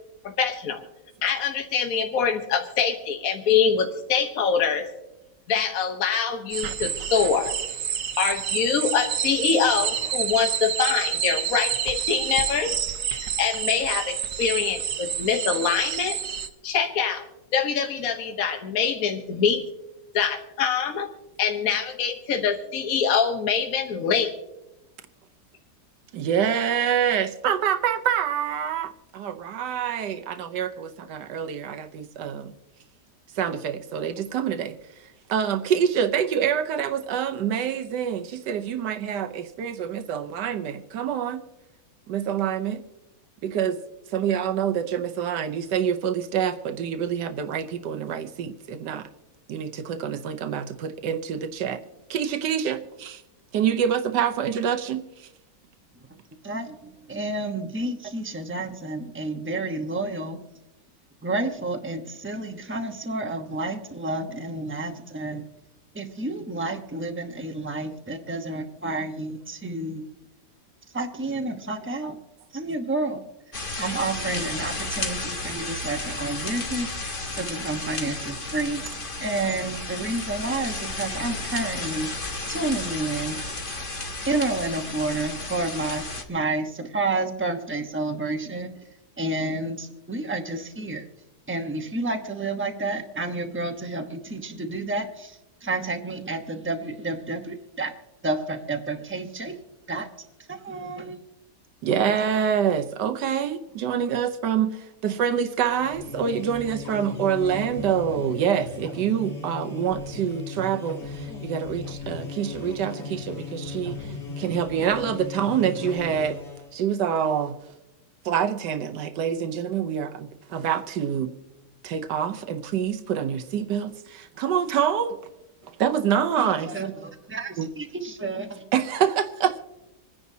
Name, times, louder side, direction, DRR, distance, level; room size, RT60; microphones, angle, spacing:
voice 1, 0.4-0.8 1.2-4.8 5.5-7.5 8.2-12.7 13.1-16.2 16.6-17.2 17.5-19.6 20.1-21.1 21.4-24.3, left 6 dB, 60° left, 4 dB, 1.4 m, -24 dB
sound 1, 6.5-16.5, right 8 dB, 60° right, 1.1 m, -28 dB
voice 2, 26.1-32.5 33.4-34.8 35.3-41.4 42.1-42.8 43.4-43.8 44.1-49.1 49.5-51.8 52.1-53.2 53.5-55.3 101.8-116.4 116.7-117.6 118.2-121.3 121.8-125.2 125.8-126.7 127.6-127.7 128.7-129.6, right 8 dB, 90° right, 8 dB, 1.4 m, -26 dB
voice 3, 56.4-56.8 57.1-60.4 61.2-65.4 65.9-70.0 70.9-72.2 72.5-73.2 73.8-76.9 77.3-78.8 79.2-82.1 82.5-83.4 84.3-88.7 89.2-91.1 91.5-95.3 95.6-97.9 98.2-99.5 99.9-100.1 100.5-101.2 126.4-126.9 127.3-128.6, right 2 dB, 10° right, 4 dB, 0.8 m, -30 dB
sound 2, 73.5-86.2, left 2 dB, 35° left, 1.4 m, -33 dB
sound 3, 105.7-116.7, left 3 dB, 85° left, 2.9 m, -37 dB
27.0 x 10.5 x 2.8 m, 0.97 s
omnidirectional pair, 1.8 m